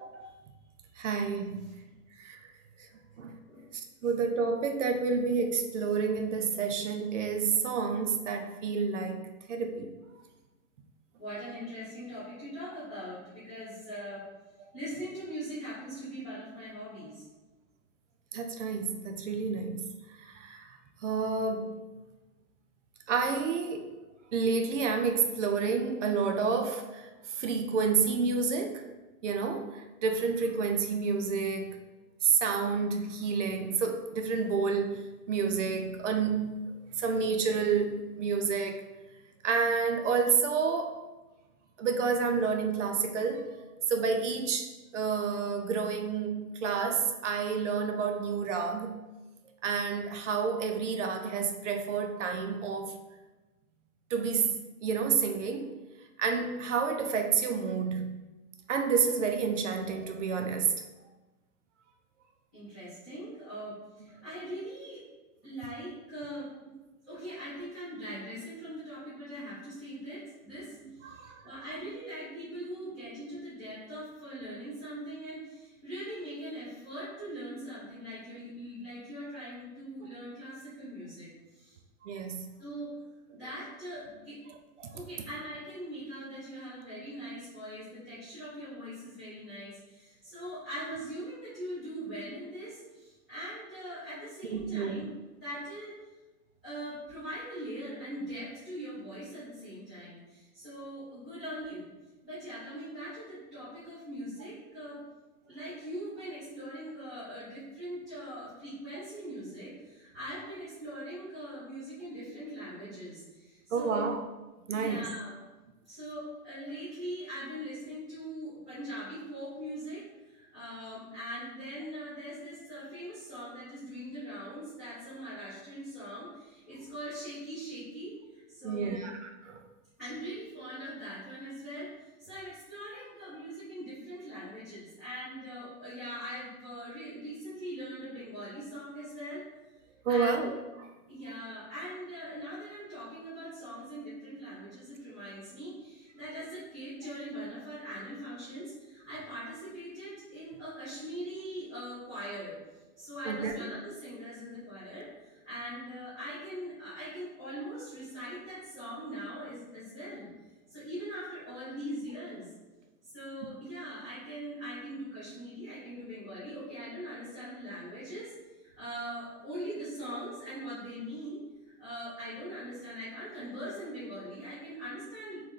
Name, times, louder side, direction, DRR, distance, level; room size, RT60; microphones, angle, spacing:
voice 1, 1.0-1.8 2.2-2.4 2.8-2.9 3.2-3.3 3.7-9.9 18.3-21.8 23.1-23.9 24.3-28.9 29.2-31.8 32.2-35.0 35.3-38.8 39.4-41.1 41.8-43.5 43.9-49.0 49.6-53.0 54.1-54.5 54.8-55.7 56.2-58.2 58.7-60.8 64.0-64.1 70.8-71.5 82.0-82.5 84.8-85.0 94.4-95.1 113.7-114.2 114.7-115.1 116.6-116.7 128.6-129.6 140.0-140.6 153.3-153.7, right 5 dB, 55° right, 5 dB, 0.5 m, -30 dB
voice 2, 11.2-14.2 14.7-17.2 62.5-65.0 65.4-66.5 67.1-70.7 71.0-81.8 82.6-82.9 83.3-84.4 84.9-95.1 95.4-96.0 96.6-101.9 102.2-105.0 105.5-114.2 114.7-115.3 115.9-129.1 130.0-131.9 132.2-139.4 140.1-140.4 141.1-152.6 153.0-160.3 160.7-162.4 163.1-168.3 168.6-171.4 171.8-175.4, equal, ahead, -24 dB, 0.4 m, -41 dB
4.3 x 3.8 x 3.1 m, 1.1 s
hypercardioid pair, 170°, 44 cm